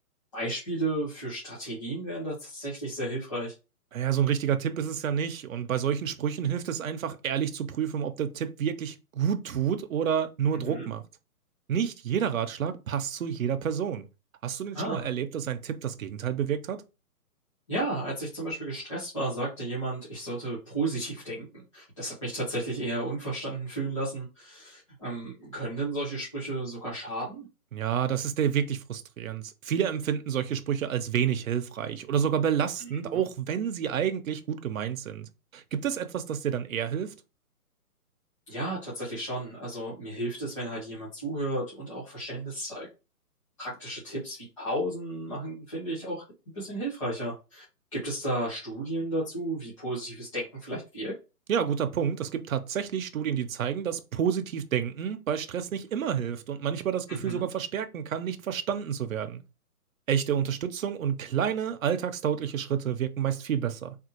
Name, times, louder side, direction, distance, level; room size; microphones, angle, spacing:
voice 1, 0.3-3.5 10.5-10.9 14.7-15.1 17.7-27.4 32.8-33.2 38.5-42.9 43.6-46.2 46.5-47.6 47.9-51.1 57.1-57.5, right 1 dB, 20° left, 1.1 m, -33 dB
voice 2, 3.9-11.0 11.7-14.1 14.4-16.8 27.7-37.1 51.5-59.4 60.1-64.0, right 8 dB, 60° right, 0.5 m, -29 dB
3.6 x 2.3 x 2.8 m
hypercardioid pair, 180°, 46 cm